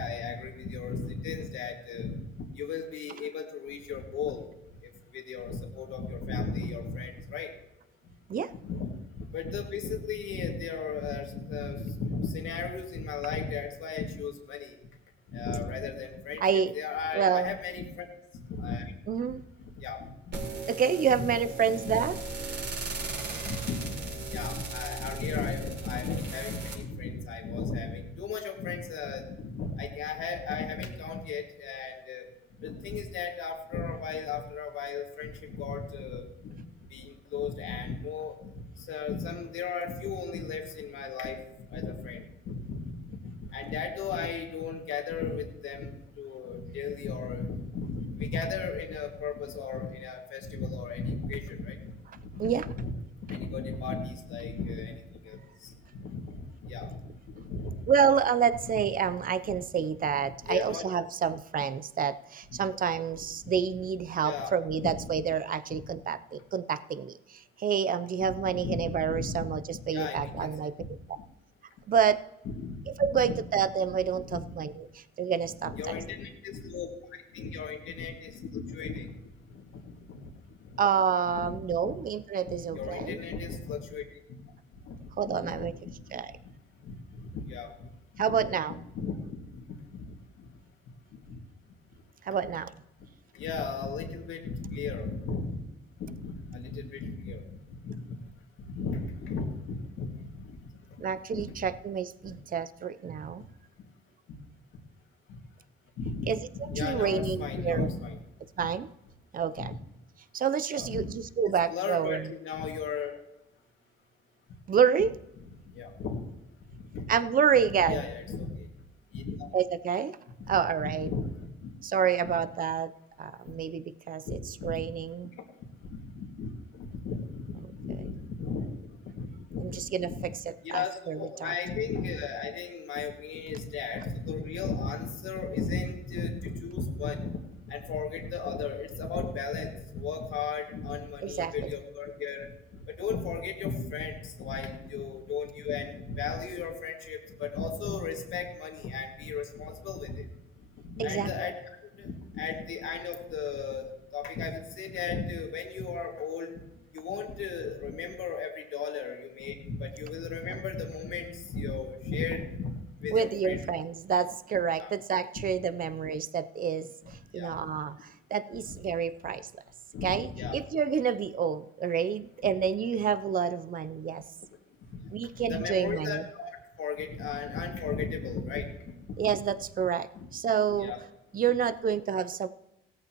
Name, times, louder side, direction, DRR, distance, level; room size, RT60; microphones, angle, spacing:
voice 1, 0.0-4.5 4.8-7.5 8.6-8.9 9.2-14.8 15.3-18.1 18.5-18.9 19.8-20.5 21.2-21.3 21.8-22.0 23.4-32.2 32.6-36.6 36.9-41.4 41.7-51.9 52.2-52.9 53.2-57.0 57.3-58.1 59.4-59.6 60.0-60.8 64.2-64.5 64.8-65.0 65.7-65.8 68.2-69.5 69.9-70.5 72.4-73.4 74.1-74.5 75.6-79.1 79.5-80.3 80.7-80.8 81.3-81.9 82.5-84.0 84.8-86.2 86.8-87.9 88.1-88.5 88.9-89.7 89.9-90.1 90.4-90.5 91.1-91.4 92.4-92.5 93.3-95.6 96.0-97.6 97.8-98.0 98.6-100.6 101.3-101.5 102.2-102.4 105.3-105.4 106.0-108.2 108.6-108.7 109.6-109.7 110.7-111.1 111.7-113.1 115.7-116.2 116.7-117.1 117.6-118.7 119.1-119.5 120.4-121.3 121.6-121.7 122.2-122.3 124.2-124.8 125.9-126.5 126.7-128.7 129.1-130.3 130.6-137.4 137.7-150.3 150.8-151.5 152.0-156.5 156.9-163.6 164.8-164.9 165.3-165.5 167.4-167.6 168.7-168.8 169.9-170.6 174.9-176.5 176.8-178.7 179.1-179.3 180.1-180.3 180.7-181.0, left 5 dB, 80° left, 2 dB, 2.2 m, -36 dB
voice 2, 16.4-16.7 17.1-17.5 19.1-19.4 20.7-22.1 52.4-52.7 57.9-70.7 71.9-72.2 73.0-75.7 80.8-83.2 85.2-85.7 86.1-86.3 88.2-88.8 92.3-92.7 101.0-103.4 106.3-106.5 106.8-107.9 108.6-108.9 109.3-109.8 110.3-112.3 114.7-115.1 117.1-118.1 119.5-120.2 120.5-121.1 121.8-122.9 123.2-125.3 127.6-127.7 129.6-130.1 130.5-131.5 141.2-141.5 151.0-151.3 163.1-169.5 170.0-174.2 175.1-176.2 179.2-180.9 181.3-182.5, right 7 dB, 45° right, 15 dB, 0.7 m, -28 dB
sound 1, 20.3-26.8, right 3 dB, 60° right, 4.4 m, -37 dB
16.5 x 13.5 x 3.1 m, 0.90 s
cardioid pair, 90°, 20 cm